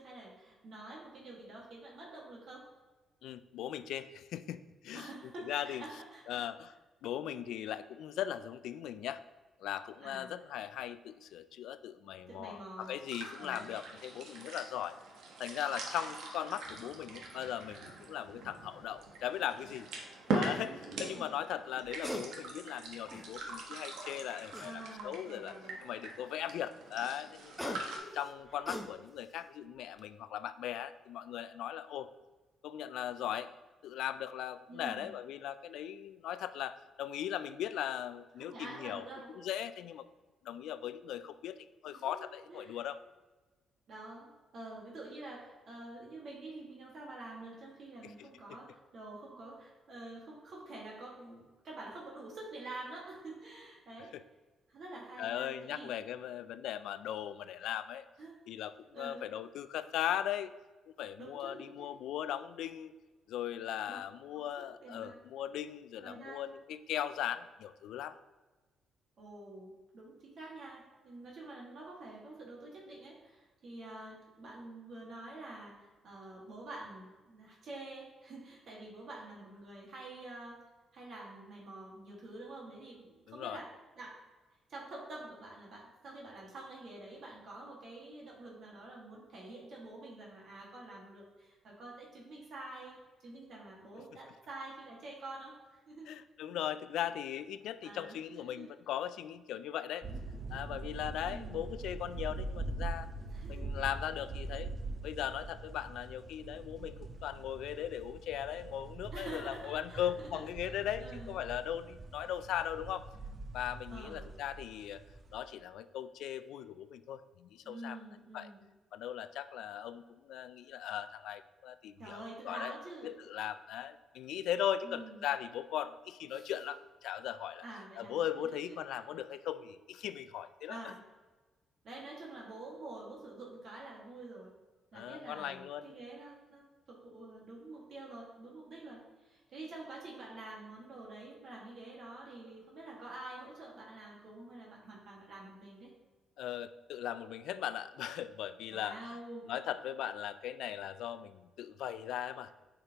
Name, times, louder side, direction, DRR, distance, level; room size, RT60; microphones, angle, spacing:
voice 1, 0.0-2.6 4.9-6.4 10.0-10.3 12.3-13.0 13.4-13.7 20.4-21.3 24.6-25.8 27.8-28.2 28.5-28.6 34.7-35.1 38.4-39.3 41.9-42.1 42.5-42.8 43.9-54.1 54.7-55.9 58.2-58.4 58.9-59.2 61.2-61.9 63.9-64.0 64.3-64.5 64.8-65.2 66.0-66.4 69.2-80.6 80.9-83.7 84.0-84.2 84.7-93.0 93.2-95.5 95.9-96.1 97.8-98.2 98.4-98.7 101.3-101.6 103.3-103.7 109.1-111.4 113.9-114.3 117.6-118.6 122.0-123.1 124.8-125.2 126.3-126.5 127.6-128.2 128.5-128.8 130.7-131.0 131.8-134.5 134.9-145.9 148.7-149.4, right 2 dB, 60° right, -3 dB, 1.8 m, -48 dB
voice 2, 3.2-5.1 5.4-5.8 6.3-6.7 7.0-9.2 9.6-15.0 15.4-19.9 20.3-25.5 25.8-27.8 28.1-32.1 32.6-33.5 33.8-40.1 40.4-41.6 41.8-43.0 48.0-48.3 54.0-54.2 55.2-58.1 58.5-60.5 61.0-62.9 63.3-68.2 83.3-83.6 96.1-100.1 100.5-103.1 103.5-104.7 105.0-113.0 113.5-115.0 115.3-118.0 118.3-118.5 118.9-122.7 123.0-127.6 128.0-130.9 134.9-136.0 146.4-149.2 149.5-152.5, left 10 dB, 85° left, 14 dB, 0.3 m, -39 dB
sound 1, 12.8-28.0, right 3 dB, 80° right, 1.2 m, -42 dB
sound 2, 18.8-19.0 21.7-22.3 22.7-23.5 24.5-25.2 27.3-29.3 29.7-30.0, equal, 5° left, 0.8 m, -42 dB
sound 3, 100.0-115.5, right 3 dB, 40° right, 0.7 m, -43 dB
9.0 x 5.0 x 2.9 m, 1.2 s
cardioid pair, 90°, 0 cm